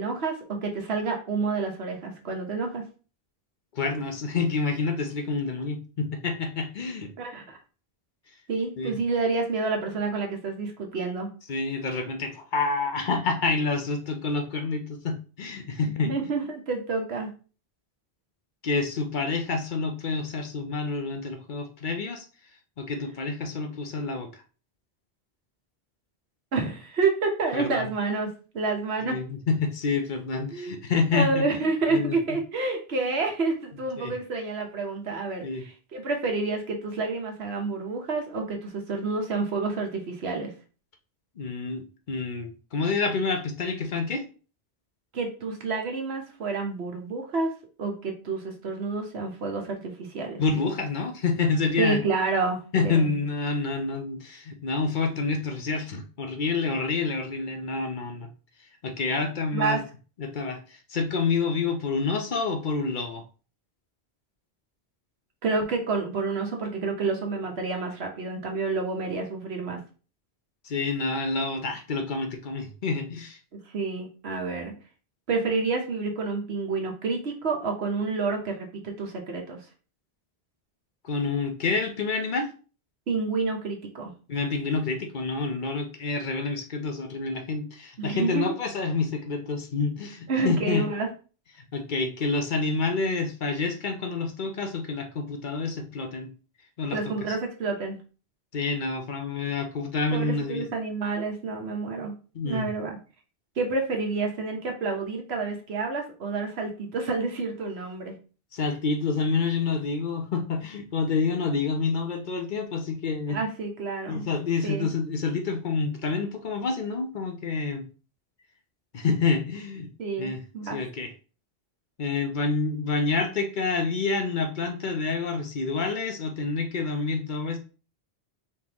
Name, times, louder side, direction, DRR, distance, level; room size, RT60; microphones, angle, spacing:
voice 1, 0.0-2.8 7.2-7.6 8.5-11.3 16.0-17.3 26.5-28.3 28.5-29.2 30.5-30.9 31.1-40.5 45.1-47.5 47.8-50.4 51.8-52.6 52.8-53.1 59.5-59.8 65.4-69.8 73.7-74.7 75.3-79.6 83.1-84.1 88.0-88.5 90.3-91.1 96.9-98.0 100.1-102.1 102.4-103.0 103.6-108.1 113.3-114.2 114.6-114.9 120.0-120.8, right 3 dB, 80° right, 3 dB, 1.3 m, -29 dB
voice 2, 3.7-7.1 8.8-9.0 11.5-16.1 18.6-22.3 22.8-24.4 27.5-27.9 29.0-31.5 31.9-32.2 34.0-34.1 35.4-35.6 41.4-44.2 50.4-52.0 52.7-58.3 58.8-59.8 60.2-63.2 70.6-73.4 81.0-82.5 84.3-90.9 91.6-96.3 96.8-97.4 98.5-100.7 102.3-102.7 108.5-113.4 114.1-117.9 118.9-119.9 120.2-120.4 120.7-121.1 122.0-127.6, left 4 dB, 55° left, 5 dB, 0.8 m, -28 dB
4.3 x 3.6 x 2.9 m, 0.36 s
omnidirectional pair, 1.1 m